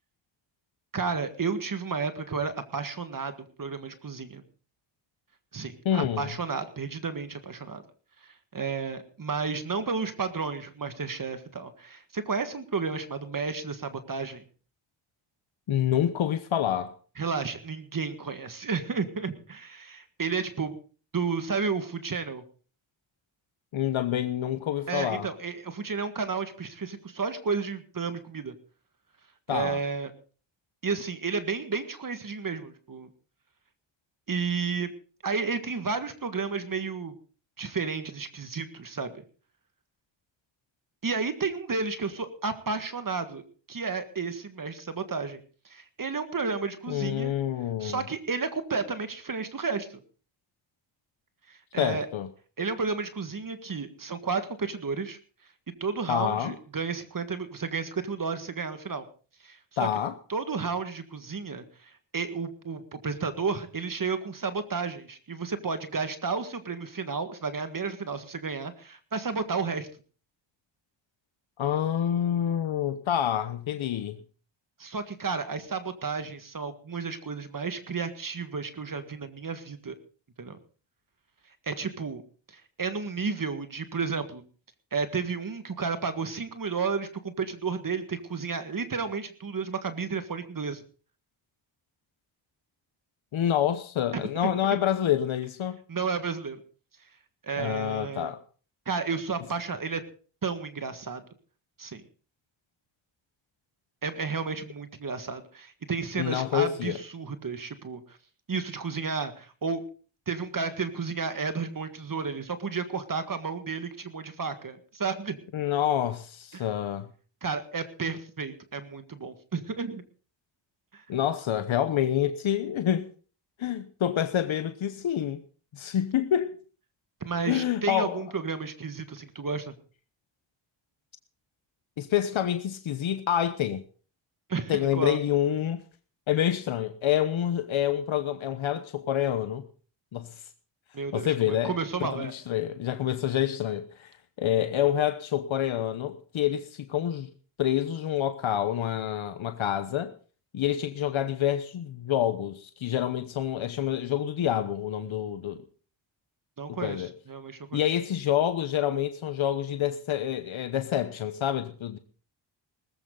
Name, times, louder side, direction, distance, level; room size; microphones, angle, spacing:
voice 1, 0.9-4.4 5.5-7.8 8.2-14.4 17.2-20.8 21.1-22.4 24.9-28.5 29.5-30.1 30.8-33.1 34.3-34.9 35.2-37.2 37.6-39.1 41.0-43.4 43.7-45.4 45.7-47.3 47.8-50.0 51.5-52.1 52.6-55.2 55.8-59.0 59.4-59.9 60.3-69.9 74.8-80.0 80.4-80.6 81.6-82.2 82.5-84.4 84.9-90.8 94.1-94.8 95.9-96.6 97.4-98.3 98.9-100.0 100.4-101.2 101.8-102.0 104.0-108.2 108.5-109.8 110.3-115.4 116.5-116.7 117.4-120.0 120.9-121.0 127.2-129.7 134.5-135.2 140.9-142.3 156.6-157.9, right 5 dB, 40° right, 1.8 m, -32 dB
voice 2, 5.8-6.3 15.7-16.9 23.7-25.3 29.5-29.8 46.9-48.0 51.8-52.3 56.1-56.6 59.8-60.1 71.6-74.2 93.3-95.8 97.6-98.4 106.2-107.0 115.5-117.1 121.1-123.1 123.6-125.4 125.7-126.5 127.5-128.2 132.0-133.8 134.7-135.8 136.3-139.7 140.1-140.5 141.1-141.8 142.0-144.1 144.4-147.3 147.6-150.1 150.5-155.6 156.7-157.1 157.7-162.0, left 10 dB, 75° left, 1.1 m, -27 dB
19.0 x 14.5 x 3.9 m
cardioid pair, 70°, 48 cm